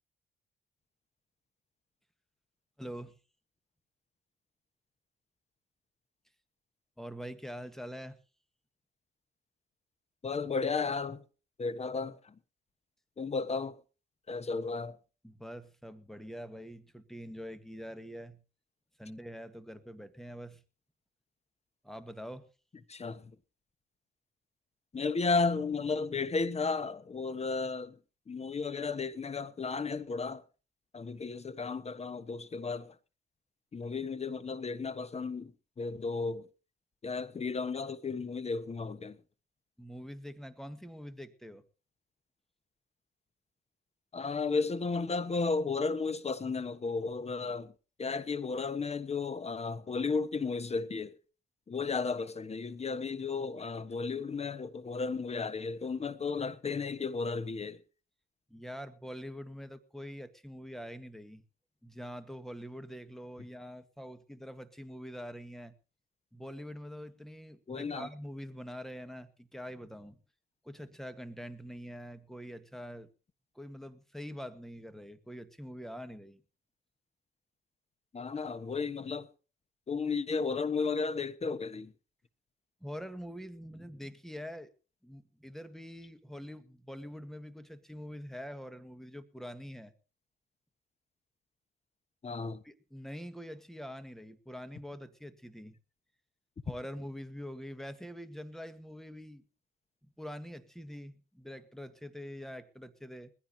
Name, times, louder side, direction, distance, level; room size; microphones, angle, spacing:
voice 1, 2.8-3.2 7.0-8.2 15.2-18.4 19.0-20.6 21.8-22.5 39.8-41.6 58.5-61.4 61.8-65.7 66.3-70.2 70.6-73.1 73.6-76.4 82.8-84.7 85.0-89.9 92.6-95.8 96.7-99.5 100.2-103.3, equal, ahead, 1.8 m, -44 dB
voice 2, 10.2-11.2 11.6-12.3 13.2-13.8 14.3-15.0 22.9-23.3 24.9-28.0 28.3-30.4 30.9-32.9 33.7-35.5 35.8-36.5 37.0-39.2 44.1-47.7 48.0-51.1 51.7-57.8 67.7-68.1 78.1-79.3 79.9-81.9 92.2-92.6, left 4 dB, 30° left, 1.3 m, -34 dB
20.5 x 16.0 x 2.8 m
cardioid pair, 90°, 20 cm